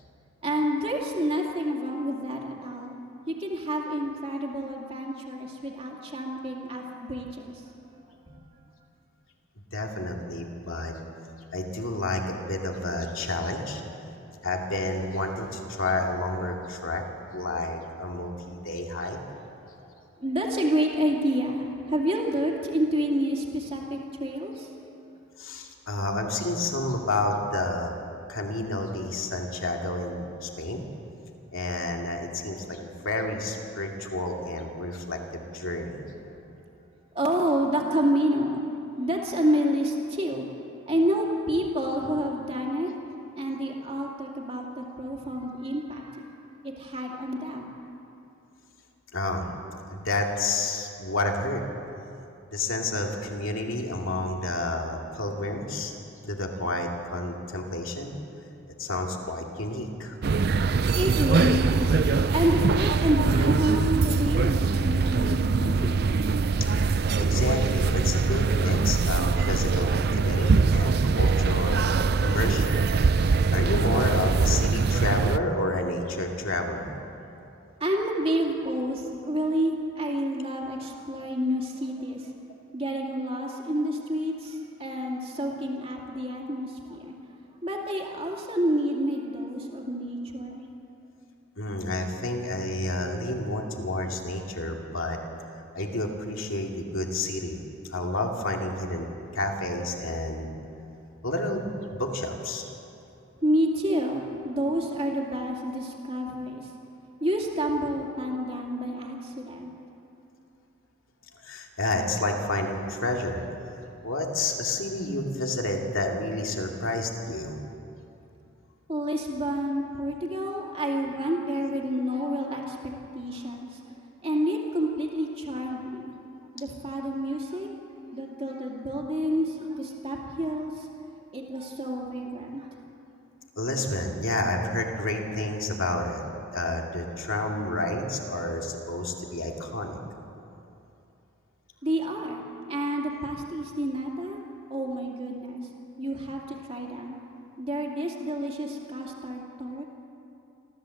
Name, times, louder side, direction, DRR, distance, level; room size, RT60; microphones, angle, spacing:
voice 1, 0.4-3.0 3.3-7.6 8.3-8.4 20.2-24.7 37.1-42.9 43.4-46.3 46.6-47.7 60.9-66.1 77.8-82.3 82.7-87.1 87.6-90.6 103.4-106.7 107.2-109.7 118.9-123.8 124.2-126.1 126.5-127.7 128.1-130.9 131.3-132.7 141.8-142.4 142.7-144.4 144.7-145.6 146.0-147.2 147.6-149.8, equal, 30° right, 1 dB, 2.4 m, -29 dB
voice 2, 9.7-10.9 11.5-13.8 14.4-17.0 17.3-19.2 25.4-27.9 28.3-30.8 31.5-36.0 49.1-49.5 49.9-51.7 52.5-55.9 56.2-58.1 58.8-60.2 66.6-71.9 72.2-76.9 91.6-95.2 95.7-97.6 97.9-99.1 99.3-100.5 101.2-102.7 111.4-113.4 114.0-117.6 133.6-136.2 136.5-140.0, left 2 dB, 80° left, 1 dB, 2.5 m, -30 dB
sound 1, 60.2-75.4, right 4 dB, 50° right, 0.4 m, -23 dB
26.0 x 14.0 x 7.8 m, 2.7 s
head